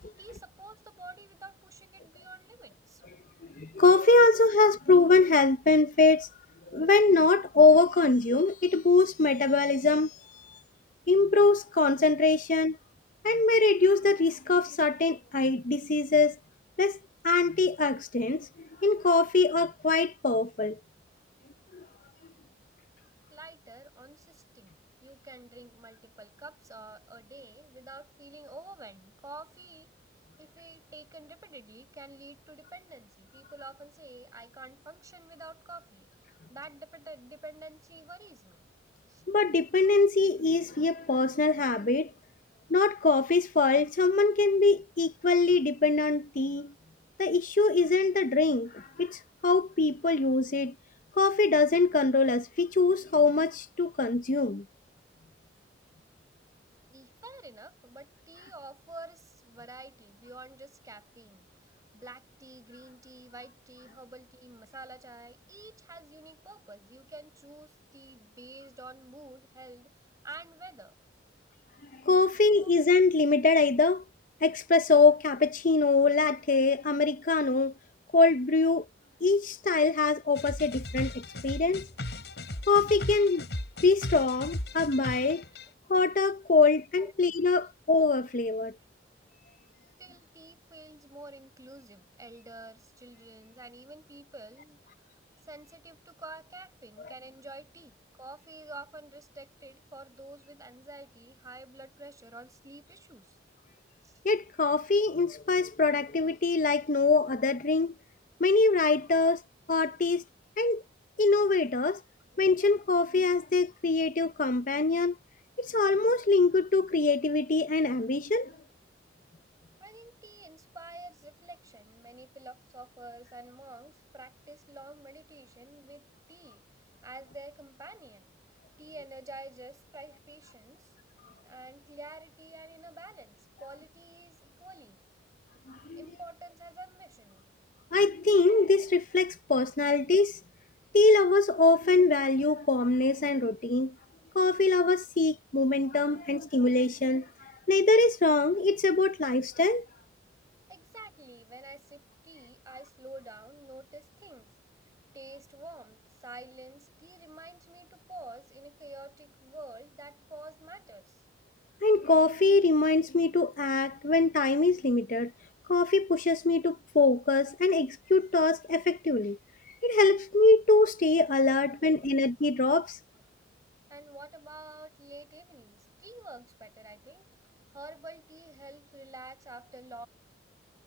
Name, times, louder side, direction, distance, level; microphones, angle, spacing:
voice 1, 0.2-3.0 23.3-29.9 30.4-38.6 39.1-39.2 56.9-70.9 72.6-72.7 85.5-85.6 87.0-87.1 90.0-94.9 95.5-103.4 104.0-104.1 118.5-118.6 119.8-128.3 128.8-130.9 131.4-135.0 135.9-137.5 146.1-146.2 147.2-147.3 150.7-154.5 154.8-154.9 155.1-161.2 171.8-172.1 173.9-177.3 177.7-180.1, right 2 dB, 20° right, 6.3 m, -49 dB
voice 2, 3.6-6.3 6.7-10.2 10.5-10.6 11.1-12.8 13.2-16.4 16.8-17.0 17.2-20.8 39.3-42.1 42.7-46.7 47.2-50.7 51.2-54.6 72.1-74.0 74.4-77.7 78.1-78.9 79.2-81.9 82.7-83.4 83.8-85.4 85.9-88.7 104.2-107.9 108.4-109.4 109.7-110.2 110.6-110.8 111.2-112.0 112.4-115.2 115.6-118.5 135.9-136.0 137.9-140.4 140.9-143.9 144.3-147.3 147.7-149.8 161.8-165.3 165.7-169.4 169.8-173.0, left 3 dB, 45° left, 0.7 m, -23 dB
sound 1, 80.3-85.7, left 1 dB, 65° left, 7.1 m, -37 dB
head